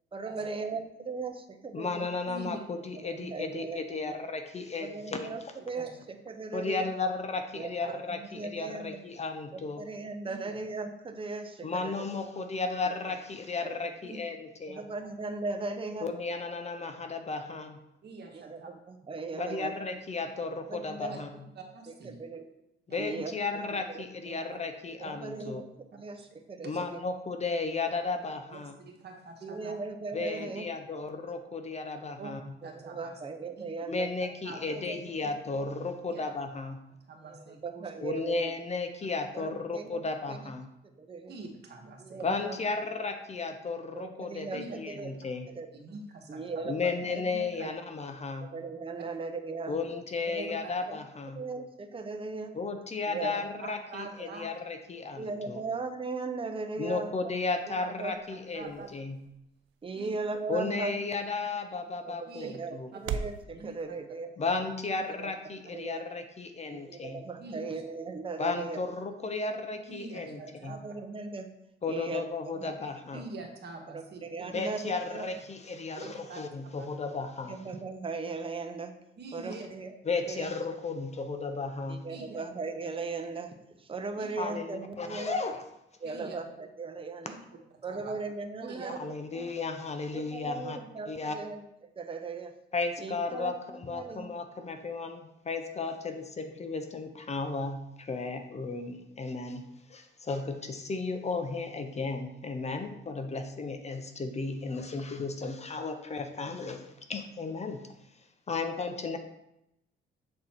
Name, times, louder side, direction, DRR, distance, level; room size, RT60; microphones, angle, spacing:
voice 1, 0.1-2.1 2.9-4.2 4.8-6.9 7.5-9.0 9.5-12.1 13.1-13.2 13.6-13.9 14.7-16.1 18.3-19.7 20.7-21.1 22.0-22.5 23.0-23.6 23.9-24.4 25.0-25.6 25.9-27.0 29.4-30.7 32.6-34.1 34.8-35.0 35.2-35.3 35.6-35.7 37.3-38.5 39.3-40.0 40.3-40.5 41.0-41.3 42.0-42.6 43.9-44.6 44.9-45.1 45.5-45.7 46.3-47.5 48.4-49.8 50.3-51.0 51.3-52.5 53.1-53.4 54.2-54.3 55.2-57.1 58.0-58.1 58.6-58.9 59.8-61.0 61.4-61.5 62.1-64.3 65.2-65.3 65.7-66.0 66.7-68.8 70.3-70.4 70.6-71.5 71.9-72.2 72.5-72.7 73.1-73.2 73.9-75.3 77.5-78.9 79.3-79.9 80.3-80.5 81.9-83.5 83.9-85.3 86.0-87.4 87.8-89.0 89.3-89.5 90.1-91.6 92.0-92.5 93.0-94.3, right 4 dB, 25° right, 6 dB, 0.9 m, -38 dB
voice 2, 1.7-5.3 6.5-9.8 11.6-14.8 16.0-17.8 19.4-21.3 22.9-25.6 26.6-28.7 30.1-32.4 33.9-36.8 38.0-40.7 42.2-45.5 46.6-48.5 49.7-51.4 52.5-55.6 56.8-59.2 60.5-62.9 64.4-67.2 68.4-70.8 71.8-73.2 74.5-77.5 80.1-82.1 84.4-85.6 89.0-90.8 91.1-91.3 92.7-106.8 107.1-107.8 108.5-109.2, left 3 dB, 35° left, 6 dB, 0.8 m, -34 dB
voice 3, 2.3-2.6 5.7-5.9 7.8-7.9 10.3-10.6 14.0-14.2 14.7-14.8 18.0-18.7 19.3-19.4 21.1-21.2 21.5-22.2 22.9-23.1 24.4-24.6 25.4-25.5 26.1-26.2 26.6-26.8 28.5-29.8 32.2-32.4 32.6-33.2 33.6-33.7 34.4-34.8 36.1-36.2 36.9-37.9 39.4-39.5 41.3-42.3 44.5-44.8 45.7-46.6 47.3-47.7 50.4-50.5 52.3-52.4 53.6-54.5 55.2-55.3 57.8-57.9 58.3-58.9 59.9-60.1 62.3-62.6 62.9-63.0 63.5-64.0 65.6-65.8 67.4-67.8 69.9-70.8 73.1-74.5 75.9-76.9 79.2-79.7 82.1-82.4 84.2-84.3 86.0-86.4 87.2-87.4 87.7-88.1 88.6-89.0, right 3 dB, 55° right, 2 dB, 1.5 m, -45 dB
sound 1, 57.2-63.4, right 7 dB, 85° right, 0.5 m, -44 dB
7.6 x 4.0 x 4.4 m, 0.84 s
cardioid pair, 90°, 20 cm